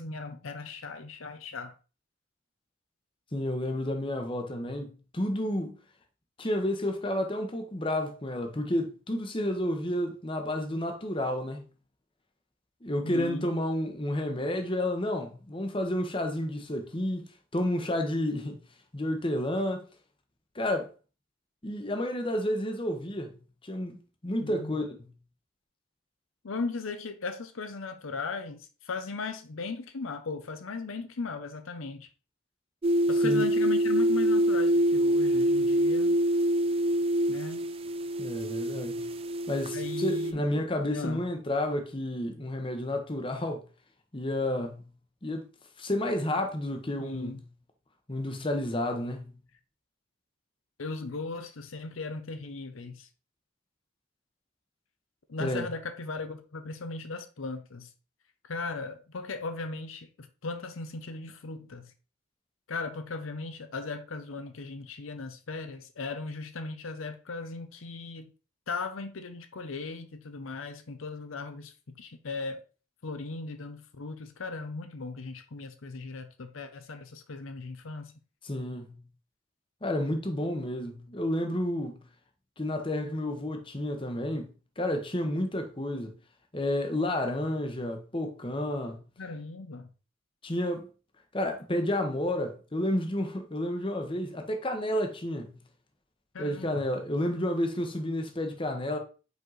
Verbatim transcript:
Era, era chá e chá e chá. Sim, eu lembro da minha avó também. Tudo. Tinha vezes que eu ficava até um pouco bravo com ela, porque tudo se resolvia na base do natural, né? Eu querendo Uhum. tomar um, um remédio, ela, não, vamos fazer um chazinho disso aqui, toma um chá de, de hortelã. Cara, e a maioria das vezes resolvia. Tinha muita Uhum. coisa. Vamos dizer que essas coisas naturais fazem mais bem do que mal, ou fazem mais bem do que mal, exatamente. As coisas Sim, antigamente eram muito mais naturais do que hoje, hoje em dia, né? é verdade. Mas cê- na Aí, minha cabeça não ah, entrava que um remédio natural ia, ia ser mais rápido do que um, sim. um industrializado, né? Meus gostos sempre eram terríveis. Na Serra É, da Capivara eu gostava principalmente das plantas. Cara, porque, obviamente, plantas no sentido de frutas. Cara, porque obviamente as épocas do ano que a gente ia nas férias eram justamente as épocas em que estava em período de colheita e tudo mais, com todas as árvores fruti- é, florindo e dando frutos. Cara, era muito bom que a gente comia as coisas direto do pé, sabe? Essas coisas mesmo de infância. sim. Cara, é muito bom mesmo. Eu lembro que na terra que meu avô tinha também, cara, tinha muita coisa. É, laranja, pocã, Caramba! tinha, cara, pé de amora. Eu lembro de um, eu lembro de uma vez, até canela tinha, pé de Caramba! canela. Eu lembro de uma vez que eu subi nesse pé de canela.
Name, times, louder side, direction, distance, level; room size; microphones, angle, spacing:
voice 1, 0.0-1.7 13.0-13.5 24.4-24.8 26.4-32.1 33.1-36.2 37.3-37.7 39.7-40.4 40.9-41.2 47.0-47.4 50.8-53.1 55.3-57.9 58.4-60.1 60.4-61.9 62.7-68.3 68.7-72.6 73.0-78.1 89.2-89.9 96.3-96.8, left 4 dB, 75° left, 0.7 m, -37 dB
voice 2, 3.3-5.8 6.4-11.6 12.8-17.3 17.5-18.6 18.9-19.8 20.5-20.9 21.6-23.4 23.6-24.0 24.2-25.1 33.2-33.5 38.2-39.1 39.5-43.6 44.1-44.9 45.2-45.4 45.8-47.4 48.1-49.3 55.4-55.6 78.4-79.0 79.8-82.0 82.6-84.5 84.8-86.1 86.5-89.0 90.4-90.9 91.3-95.6 96.4-99.0, left 1 dB, 25° left, 0.9 m, -30 dB
sound 1, 32.8-40.3, right 1 dB, 30° right, 0.4 m, -25 dB
5.2 x 4.6 x 3.9 m
head